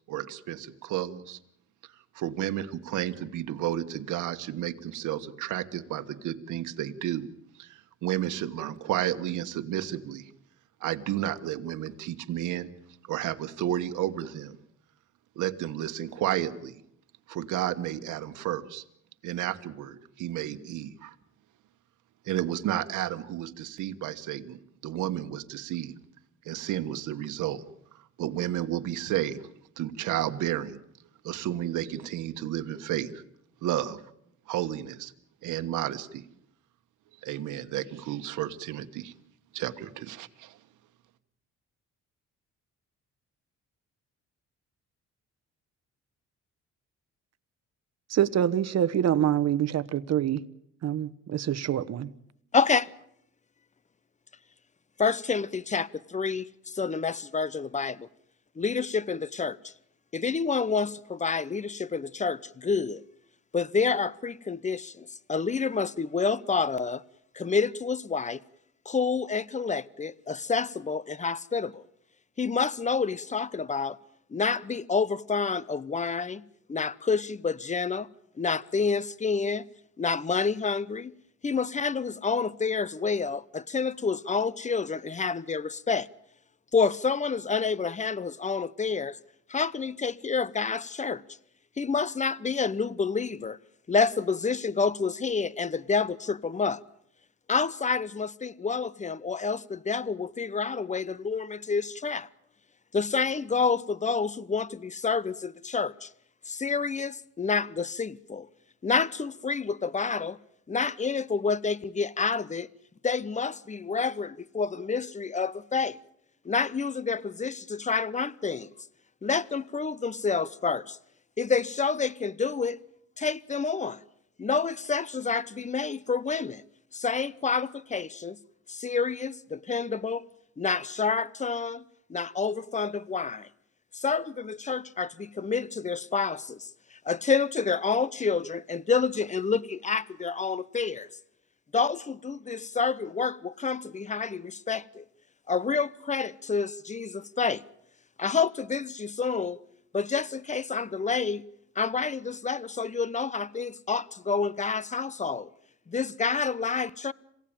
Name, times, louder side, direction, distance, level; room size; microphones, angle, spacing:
voice 1, 0.1-1.4 2.1-7.3 7.6-10.3 10.8-12.7 13.1-14.6 15.4-16.8 17.3-18.8 19.2-21.1 22.2-25.9 26.4-27.6 28.2-29.4 29.8-30.8 31.2-33.2 33.6-34.0 34.5-35.1 35.4-36.2 37.2-39.1 39.5-40.6, right 12 dB, 85° right, 1.4 m, -32 dB
voice 2, 48.1-50.4 50.8-52.1, right 10 dB, 60° right, 1.2 m, -26 dB
voice 3, 52.5-52.9 55.0-58.1 58.6-59.7 60.1-63.0 63.5-67.0 67.3-68.4 68.9-71.8 72.4-74.0 74.3-78.1 78.4-79.7 80.0-81.1 81.4-86.1 86.7-89.2 89.5-91.2 91.8-93.6 93.9-96.8 97.5-102.3 102.9-106.1 106.5-108.5 108.8-110.4 110.7-112.7 113.0-116.0 116.4-118.7 119.2-121.0 121.4-122.8 123.2-124.0 124.4-126.6 126.9-128.4 128.7-130.2 130.6-131.8 132.1-133.5 133.9-136.7 137.0-141.1 141.7-145.0 145.5-147.6 148.2-149.6 149.9-151.4 151.8-155.5 155.9-157.1, left 5 dB, 25° left, 0.8 m, -28 dB
27.0 x 16.5 x 8.9 m
cardioid pair, 90°, 30 cm